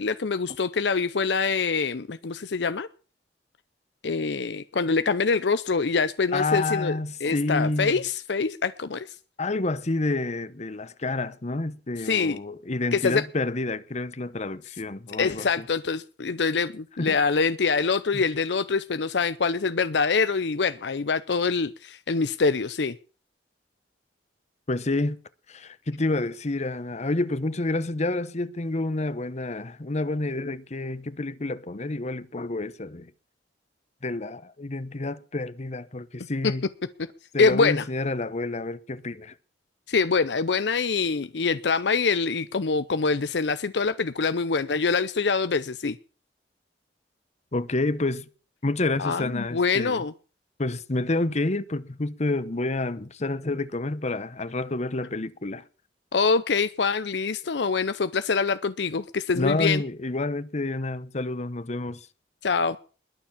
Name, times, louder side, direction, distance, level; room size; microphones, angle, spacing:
voice 1, 0.0-2.9 4.0-9.1 12.0-12.4 12.9-13.2 15.2-23.0 37.4-37.8 39.9-46.0 49.0-50.1 56.1-59.8 62.4-62.8, left 4 dB, 75° left, 0.7 m, -25 dB
voice 2, 6.3-8.0 9.4-15.7 17.0-17.2 18.1-18.2 24.7-25.2 25.5-33.1 34.0-36.6 37.3-39.3 47.5-48.2 48.6-50.0 50.6-55.6 59.3-62.1, left 2 dB, 40° left, 1.0 m, -29 dB
21.0 x 7.2 x 7.2 m
head